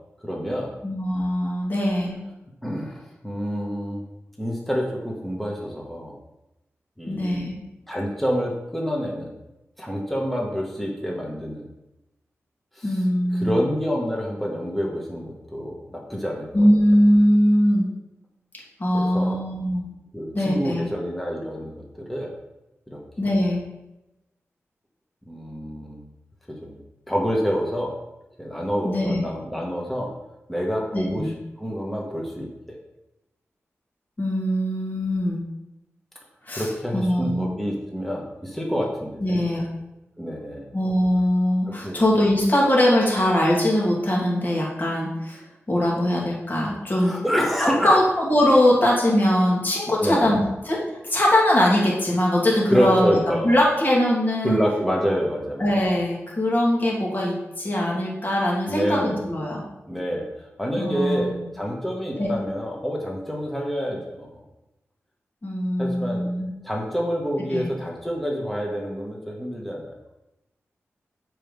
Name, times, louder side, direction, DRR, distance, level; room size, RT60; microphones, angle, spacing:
voice 1, 0.2-0.7 2.6-4.0 4.4-6.1 7.0-7.4 7.9-9.3 9.8-11.7 12.8-13.0 13.3-16.5 18.9-19.4 20.1-21.7 22.1-22.3 22.9-23.0 25.3-26.0 26.6-26.8 27.1-27.9 28.4-30.1 30.5-32.5 36.5-39.4 40.2-40.7 41.8-42.0 47.0-48.0 50.0-50.3 52.7-53.5 54.4-55.7 58.7-59.2 59.9-64.4 65.8-66.2 66.6-69.8, equal, 5° left, -2 dB, 1.4 m, -27 dB
voice 2, 0.8-2.2 7.1-7.6 12.8-13.6 16.5-17.9 18.8-19.8 20.3-20.9 23.2-23.6 28.8-29.2 30.9-31.3 34.2-35.4 36.5-36.6 36.9-37.5 39.2-39.6 40.7-45.4 45.7-47.1 47.8-50.8 51.1-54.6 55.6-59.6 60.8-61.5 62.2-62.3 65.4-66.5 67.5-67.7, left 1 dB, 40° left, -4 dB, 2.3 m, -21 dB
7.5 x 4.6 x 5.2 m, 0.95 s
wide cardioid pair, 105°, 5 cm